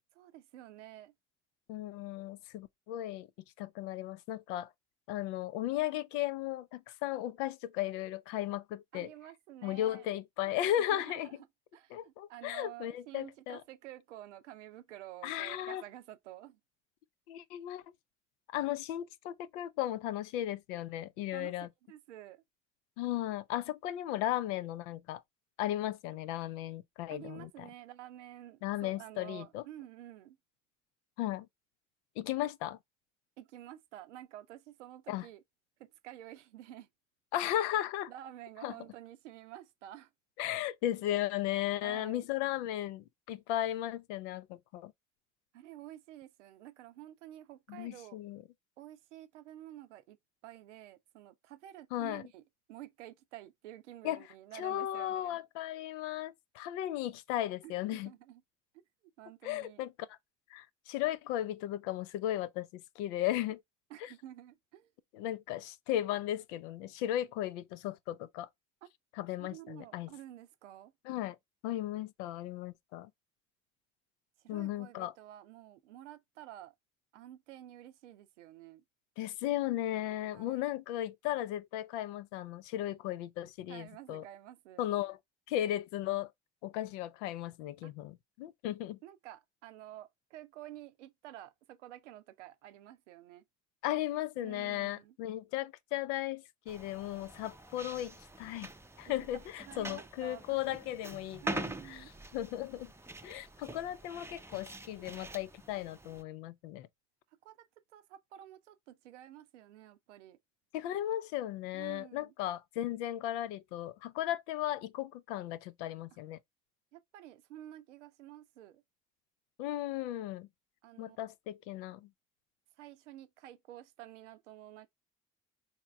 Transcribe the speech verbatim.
そうですよね。うーん、すごい行きたくなります。なんか、あの、お土産系もたくさんお菓子とかいろいろ買いまくっありて、ますもう両手ね。いっぱい。はい。あの、めちゃ新千くちゃ。歳空港の紙袋あをこうガサガサと。ー、見えます。あの、新千歳空港も楽しいですよね。いろいろあって。楽しいです。はい。あそこにもラーメンのなんか、ありますよね。ラーメンガイありドみたい。ますね。ラーメン、そう、ラーメンストリーあの、うト。んうん。はい。行きました？行きました。なんか私そのあ、時二日酔いであはラーメンが本当はに染みました。ですよね。はい。味噌ラーメンいっぱいありますよね、あそこ。あれ美味しいですよね。だから本当に北美味し海道い。美味しい食べ物がいっぱいで、その食べるためはい。にもう一回行きたいっていう気いや、分になるんですよ超ね。わかります。食べに行きたいですよね。本当に。なんか、白い恋人とかもすごい私好きで、なんかし定番ですけどね、白い恋人ソフトとかあ、食べそましたね、んなのアイス。あるんですか？はい。ありました、ありました。でも白いなんか、恋人はもうもらったら安定に嬉しいですよね。ですよね。もうはい。なんか行ったら絶対買います。あの、白い恋人シリ買います、ーズと、買います。その系列のお菓子は買いますね、基あ、本。なんか、あの、空港に行ったらそこだけのとかありますよね。ありますうね。ん。めちゃくちゃ大好きで、もう札幌行きたい。わかりそのますか？空港だけでもいいから。函館も結構好きで、また行きたいなと思いますね。函館と札幌もちょっと違いますよね、やっぱり。違いますようね。なん。か全然ガラリと、函館は異国感がちょっとありますあ、よね。やっぱりそんな気がします。うーん。あの、また素敵な。最初に開港した港のな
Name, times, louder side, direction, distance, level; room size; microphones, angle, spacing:
voice 1, 0.1-1.1 8.9-10.1 10.6-11.5 11.7-16.6 21.3-21.6 21.9-22.4 27.1-30.4 33.4-35.4 35.8-36.9 38.1-40.1 41.8-42.3 45.5-48.2 48.8-50.2 50.4-52.4 52.7-55.4 57.6-58.4 59.2-59.8 63.9-64.9 69.4-70.9 74.4-76.7 77.1-78.8 80.3-80.7 83.7-84.9 87.8-88.0 89.0-93.4 94.4-95.2 99.0-99.1 99.6-100.8 101.4-102.1 107.4-107.7 107.9-110.4 111.7-112.3 116.9-118.8 120.8-121.2 122.8-124.9, right 13 dB, 90° right, 0.6 m, -50 dB
voice 2, 1.7-3.3 3.6-4.7 5.1-9.1 9.6-11.3 11.9-13.6 15.2-15.8 17.3-17.8 18.5-21.7 23.0-25.2 25.6-27.7 28.6-29.6 31.2-31.5 32.2-32.8 35.1-35.2 37.3-38.1 38.6-38.7 40.4-44.9 47.7-48.4 51.9-52.2 54.0-54.2 54.5-58.1 59.4-59.9 60.5-63.6 64.0-64.1 65.1-68.5 69.2-70.1 71.1-71.4 71.6-73.1 74.5-75.1 79.2-84.2 84.8-85.2 85.5-86.3 86.6-89.0 93.8-98.7 99.0-102.0 102.3-102.9 103.2-106.9 110.7-116.4 119.6-120.5 121.0-122.1, left 13 dB, 80° left, 0.5 m, -36 dB
sound 1, 96.7-106.2, right 2 dB, 5° right, 0.6 m, -45 dB
4.3 x 3.0 x 3.4 m
hypercardioid pair, 50°, 35 cm